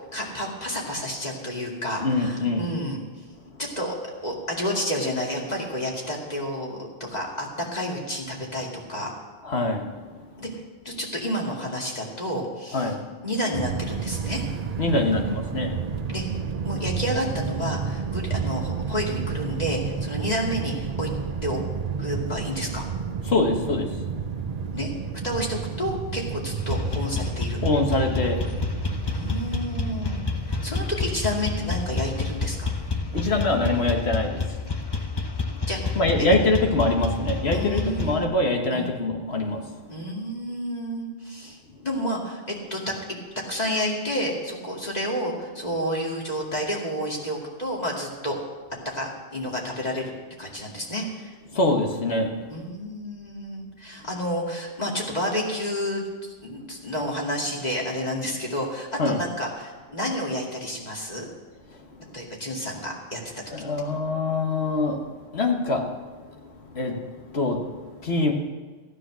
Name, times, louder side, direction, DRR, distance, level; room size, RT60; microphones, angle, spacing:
voice 1, 0.0-3.0 3.6-3.9 4.2-9.1 10.4-10.5 10.8-12.9 13.2-14.4 16.1-16.2 16.6-21.1 21.4-21.6 22.0-22.9 24.7-24.9 25.2-27.6 29.1-30.2 30.5-32.7 35.7-36.3 37.5-38.3 38.7-38.9 39.9-41.6 41.8-42.9 43.5-48.4 48.9-50.1 50.4-51.3 52.5-61.3 62.1-63.2, equal, 40° left, -2 dB, 2.5 m, -30 dB
voice 2, 2.0-2.7 9.4-9.9 12.7-13.0 14.8-15.7 23.2-24.1 27.6-28.4 29.0-29.1 33.1-34.6 35.5-35.6 35.9-39.6 51.5-52.3 59.0-59.2 63.5-65.0 65.3-65.8 66.7-67.0 67.3-68.3, left 2 dB, 80° left, 2 dB, 1.7 m, -24 dB
sound 1, 13.5-33.4, right 6 dB, 45° right, 0.7 m, -31 dB
sound 2, 26.6-38.3, left 4 dB, 25° left, 0.9 m, -29 dB
14.5 x 9.8 x 6.3 m, 1.4 s
omnidirectional pair, 1.1 m